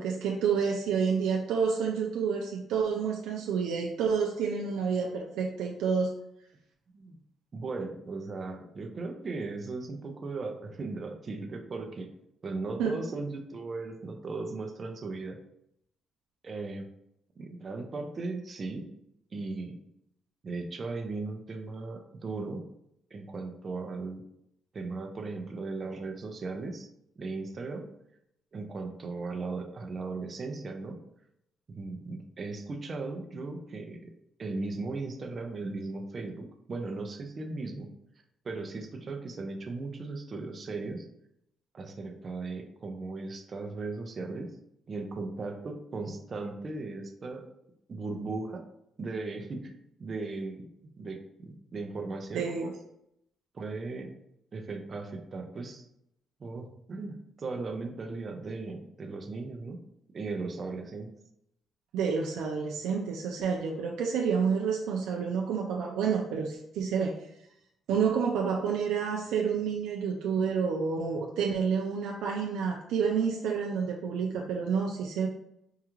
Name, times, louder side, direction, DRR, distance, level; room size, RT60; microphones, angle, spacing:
voice 1, 0.0-6.1 12.8-12.9 52.3-52.7 61.9-67.1 67.9-75.3, right 6 dB, 90° right, 0 dB, 0.4 m, -29 dB
voice 2, 7.5-12.1 12.4-15.4 16.4-16.9 17.4-18.9 19.3-19.8 20.4-22.6 23.1-24.2 24.7-26.9 27.2-27.9 28.5-31.0 31.7-34.1 34.4-37.9 38.4-41.1 41.7-44.5 44.9-47.5 47.9-48.6 49.0-49.7 50.0-50.7 51.0-52.4 53.5-54.1 54.5-55.8 56.4-59.8 60.1-61.1, right 3 dB, 40° right, 4 dB, 0.6 m, -37 dB
4.6 x 2.3 x 3.0 m, 0.78 s
cardioid pair, 90°, 0 cm